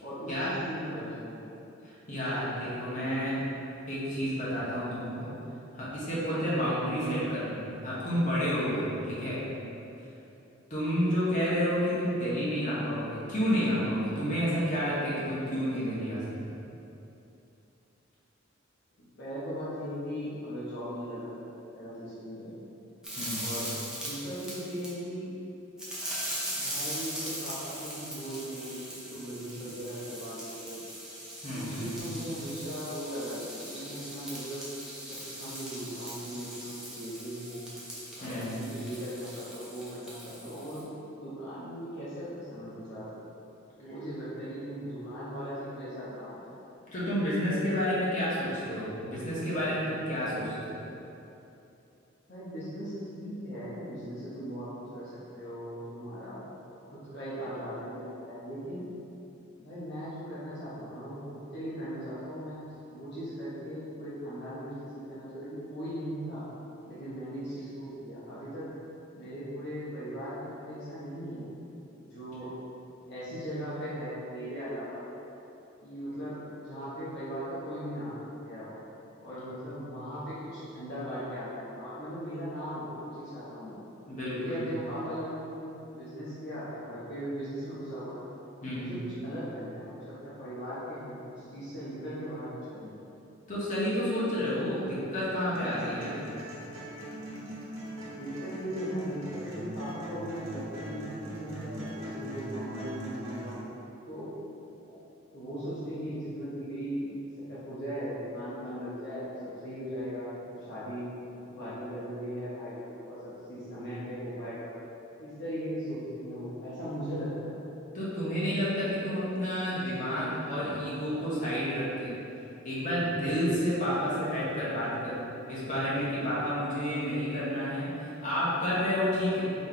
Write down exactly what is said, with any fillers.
क्या? यार देखो, मैं एक चीज़ बताता हूँ तुमको। हाँ, इसे बोलते हैं बाउंड्री सेट करना। अब तुम बड़े हो गए हो, ठीक है। तुम जो कह रहे हो कि तुम दिल्ली नहीं आ पाओगे, क्यों नहीं आ पाओगे? तुम्हें ऐसा क्या लगता है कि तुम क्यों नहीं दिल्ली आ सकते? पहले तो बात ये है कि अभी जॉब नहीं लगा है, पहला चीज तो ये है। हम्म। और दूसरा चीज ये है कि भाई मेरे पापा के कुछ दोस्त हैं जो बिजनेस वगैरह है बाहर के। हम्म। उनसे वो वीजा हो जा रहा है, तो मैं इतना नर्वस कहाँ पे ढूंढता हूँ कि मैं कहाँ से लेके वो हम्म। अ, ये करना चाहता हूँ, वो करना चाहता हूँ। और दुकान भी कैसे अपना संभालना चाहता हूँ। तो मुझे लगता है कि वो दुकान वाला सीन मेरे साथ ना हो जाए। तो तुम बिजनेस के बारे में क्या सोचते हो? बिजनेस के बारे में तुम क्या सोचते हो? भाई बिजनेस ठीक है, बिजनेस से तुम बहुत कुछ कर सकते हो, तुम्हारा खुद का एक आधार भी रहता है। लेकिन भाई मैं जो करना चाहता हूँ ना वो खुद के लिए करना चाहता हूँ। मैं वो चीज़ करके पूरे खानदान को इस चीज़ से कहना चाहता हूँ कि कोई नहीं था, लेकिन मैंने इस चीज़ को किया। अभी तक मेरे पूरे परिवार में कोई ऐसा नहीं है जो ऐसी जगह पे है मेरे अलावा, कि मतलब जहाँ पे परिवार का कोई भी ना गया हो और मतलब वहां पे कुछ झंडा गाड़ के आया हो, और मतलब मेरा नाम हो, वो चीज चाहता हूँ मैं। क्योंकि बिल्कुल, यार देखो, बिल्कुल। पापा ने मतलब बिजनेस किया, घर पे बिजनेस में घुसा हुआ है। मुझे हम्म। कुछ अलग करना है, मुझे अपने परिवार के इस चीज से निकल के बाहर कुछ करना है। तो सही तो सोच रहे हो, दिक्कत कहाँ पे आ रही है? दिक्कत ये है ना, दिक्कत है कि पापा को अगर लगता है कि मैं सब कुछ सीख लेता हूँ, पढ़ लिख जाऊंगा, तो तो वो सोचते हैं कि एक जगह डिग्री सेटअप हो जाए, दुकान उकान लग जाए तो सब सही हो जाएगा, फिर शादी वादी का जो ये है भाई बहनों का सब चीज समय पे हो पाएगा। इस तरीके से सोचते हैं वो, ऐसा मुझे लगता है। तो तुम्हें नहीं लगता कि तुम अपना दिमाग और ईगो को साइड रख के एक बार दिल से पापा से बैठ कर बात करो इस बारे में कि पापा, मुझे ये नहीं करना है। आप कर रहे हो, ठीक है।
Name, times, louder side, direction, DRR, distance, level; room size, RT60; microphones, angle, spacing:
voice 1, 0.0-1.5 19.0-22.5 23.4-25.3 26.4-30.8 31.5-34.6 35.3-37.6 38.2-43.3 43.8-46.4 52.3-54.7 54.9-56.4 56.9-58.9 59.6-62.6 62.9-66.4 66.9-68.6 69.1-71.5 72.0-72.5 73.1-75.0 75.8-78.1 78.4-78.7 79.2-83.8 84.3-85.6 85.9-88.2 88.7-92.9 98.0-103.5 104.1-104.3 104.9-105.0 105.3-111.1 111.5-114.8 115.2-117.6, equal, 55° left, -11 dB, 0.9 m, -38 dB
voice 2, 1.8-3.4 3.9-5.3 5.7-9.4 10.7-16.6 23.2-23.5 31.4-31.9 38.2-38.6 46.9-50.8 84.1-84.7 88.6-88.9 93.5-96.2 117.9-122.1 122.6-125.2 125.5-129.4, equal, 40° left, -9 dB, 1.1 m, -30 dB
sound 1, 23.0-24.9 25.8-40.8, right 1 dB, 5° right, 0.7 m, -40 dB
sound 2, 95.5-103.5, right 1 dB, 75° right, 1.0 m, -40 dB
4.2 x 3.1 x 3.6 m, 2.9 s
head